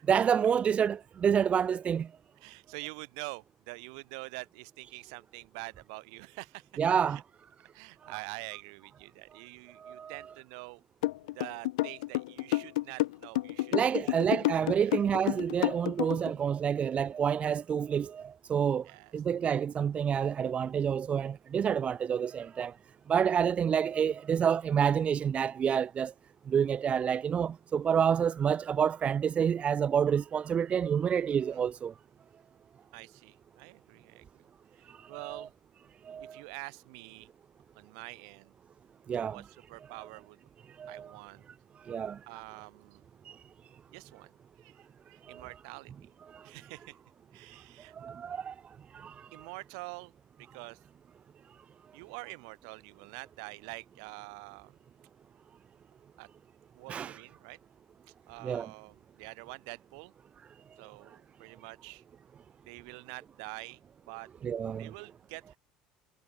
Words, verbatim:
That's the most disad- disadvantage thing. So you would know that you would know that is thinking something bad about you. Yeah, I, I agree with you that you, you you tend to know the things that you should not know. You should you like uh, should like not. everything has their own pros and cons. Like uh, like coin has two flips. So it's Yes. like like it's something as advantage also and disadvantage at the same time. But other thing like eh, it is our imagination that we are just doing it. Uh, like you know, superpowers is much about fantasy as about responsibility and humanity is also. I see. I agree. I agree. Well, if you ask me on my end, Yeah, what superpower would I want? yeah. Um, just one: immortality. Immortal because you are immortal. You will not die. Like uh, uh Wolverine, right? Yeah, Um, the other one, Deadpool. So pretty much they will not die, but yeah. they will get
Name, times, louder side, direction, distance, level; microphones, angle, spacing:
voice 1, 0.1-2.1 6.8-7.2 9.8-10.2 13.7-18.9 19.1-22.7 23.1-26.1 26.5-31.9 34.9-35.5 36.0-36.4 39.1-39.4 40.8-41.1 41.8-42.2 43.3-43.4 45.2-45.4 46.3-46.5 47.9-48.5 48.9-49.5 56.9-57.2 58.4-58.7 64.4-64.9, right 8 dB, 35° right, 0.4 m, -28 dB
voice 2, 2.4-6.7 7.1-7.2 7.7-10.8 11.3-14.1 14.8-14.9 18.8-19.1 20.2-20.3 31.5-31.6 32.9-34.4 34.7-35.5 36.3-37.3 37.7-38.5 39.3-40.4 40.9-41.4 42.3-43.0 43.9-44.3 44.6-45.9 46.4-47.0 47.3-47.9 49.3-50.1 50.4-50.8 51.9-54.7 56.2-56.3 56.7-57.6 58.3-60.1 60.8-62.0 62.6-63.8 64.1-64.3 64.8-65.6, right 34 dB, 65° right, 4.0 m, -46 dB
sound 1, 11.0-16.3, left 18 dB, 70° left, 0.3 m, -29 dB
figure-of-eight pair, 65°, 4 cm